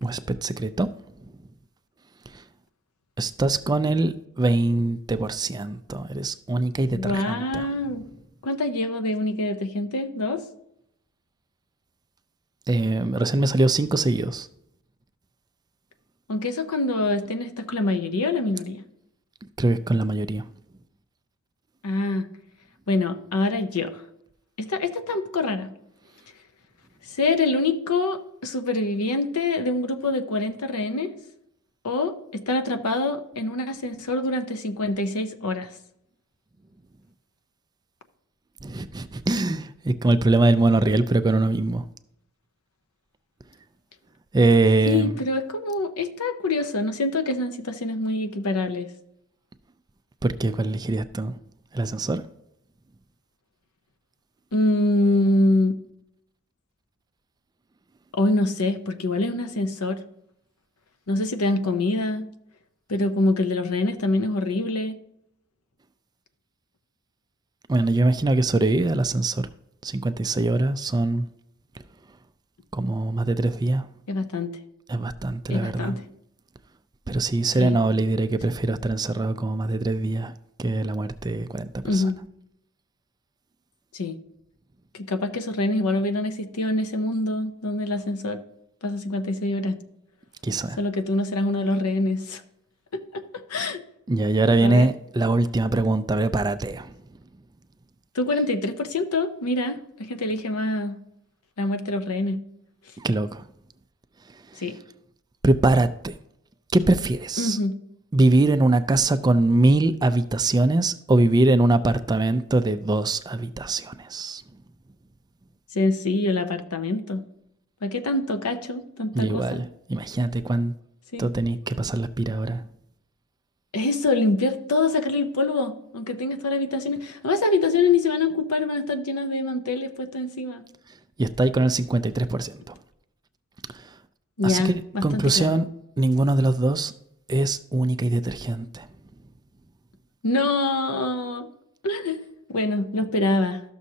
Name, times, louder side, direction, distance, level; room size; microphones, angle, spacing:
voice 1, 0.0-0.9 2.3-2.4 3.2-7.7 12.7-14.5 19.6-20.4 38.6-41.8 44.3-45.1 50.2-51.3 51.7-52.2 67.7-69.5 69.8-71.3 72.7-73.9 74.9-76.0 77.1-80.3 80.6-82.1 90.4-90.8 94.1-96.9 103.0-103.4 105.4-106.1 106.7-107.6 108.1-114.4 119.1-120.7 121.2-122.7 131.2-132.7 133.7-133.9 134.4-135.7 136.0-136.9 137.3-138.9, right 2 dB, 20° right, 0.3 m, -23 dB
voice 2, 6.9-8.0 8.4-10.4 16.3-18.8 21.8-22.3 22.9-23.9 24.6-25.7 27.2-31.1 31.8-35.7 44.9-48.9 54.5-55.8 58.1-60.0 61.1-62.2 62.9-65.0 74.1-74.5 75.5-76.0 77.6-77.8 81.8-82.2 83.9-84.2 84.9-88.4 88.8-89.8 90.8-92.4 92.9-93.2 93.5-93.8 94.6-94.9 98.1-101.0 101.6-102.4 104.6-104.8 107.4-107.8 115.7-117.2 117.8-119.6 121.1-121.3 123.7-130.6 134.4-135.6 140.2-141.5 141.8-142.2 142.5-143.6, left 2 dB, 90° left, 0.7 m, -25 dB
13.0 x 6.2 x 2.7 m
head